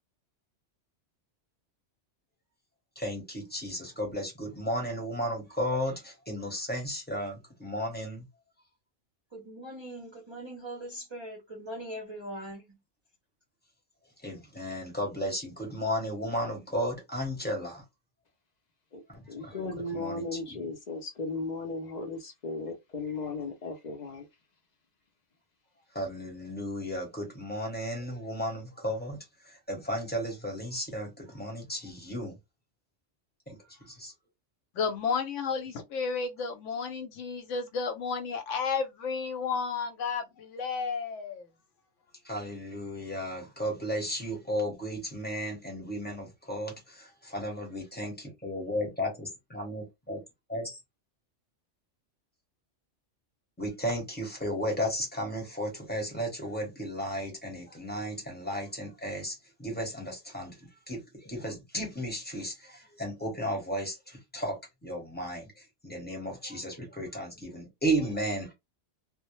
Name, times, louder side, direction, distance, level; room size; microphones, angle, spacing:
voice 1, 3.0-8.2 14.2-17.8 19.4-19.5 19.9-20.2 25.9-29.2 29.7-32.4 33.5-33.6 33.9-34.1 42.2-50.2 50.5-50.8 53.6-60.6 60.9-65.5 65.8-68.5, equal, 10° left, 0.8 m, -34 dB
voice 2, 9.3-12.8, right 1 dB, 30° right, 0.5 m, -41 dB
voice 3, 18.9-24.3, left 3 dB, 50° left, 0.5 m, -36 dB
voice 4, 34.7-41.5, left 5 dB, 80° left, 0.9 m, -32 dB
2.1 x 2.0 x 3.0 m
omnidirectional pair, 1.2 m